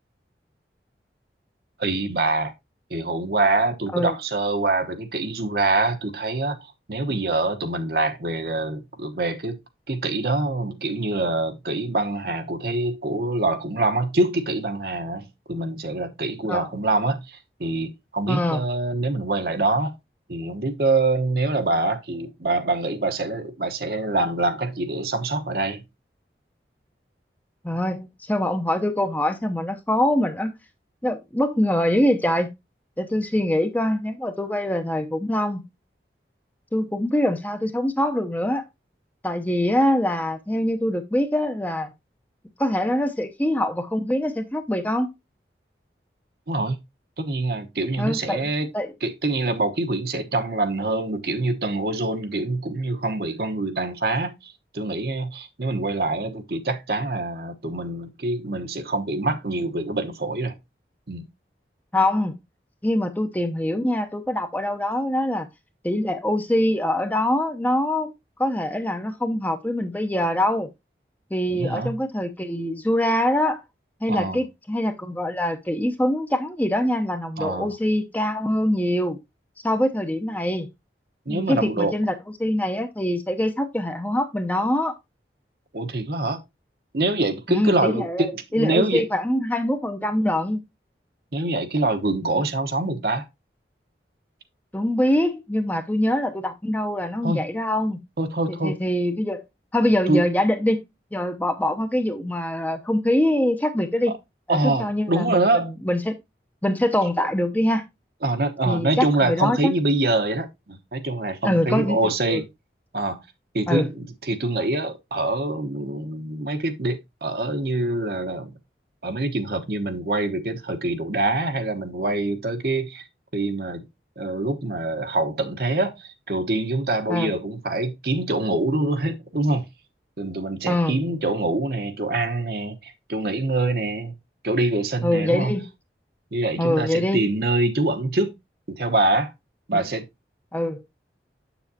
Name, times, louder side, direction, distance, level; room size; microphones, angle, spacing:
voice 1, 1.8-2.5 2.9-9.6 9.9-19.9 20.3-25.8 46.5-46.8 47.2-48.7 49.0-60.5 61.1-61.2 71.5-71.9 74.1-74.4 77.4-77.8 81.3-81.9 85.7-86.4 86.9-89.0 91.3-93.3 97.2-97.4 98.2-98.7 100.1-100.3 104.5-105.7 107.2-107.3 108.2-112.5 112.9-113.2 113.5-118.5 119.0-123.1 123.3-123.8 124.2-129.6 130.2-134.1 134.4-135.5 136.3-138.3 138.7-139.3 139.7-140.1, right 2 dB, 60° right, 1.0 m, -25 dB
voice 2, 18.3-18.6 27.6-30.5 31.0-32.5 33.0-35.6 36.7-38.6 39.2-41.9 42.6-45.1 48.0-48.4 48.7-48.9 61.9-62.4 62.8-65.5 65.8-68.1 68.4-70.7 71.3-73.6 74.0-79.2 79.6-80.7 81.3-84.9 87.5-90.6 92.3-92.5 94.7-98.0 98.5-99.4 99.7-100.8 101.1-104.1 104.5-106.2 106.6-107.8 108.7-109.7 111.4-112.0 112.3-112.4 113.7-113.9 127.1-127.3 130.7-131.0 135.0-135.7 136.6-137.2 139.7-139.8 140.5-140.8, left 1 dB, 10° left, 0.7 m, -24 dB
7.6 x 7.1 x 2.7 m
head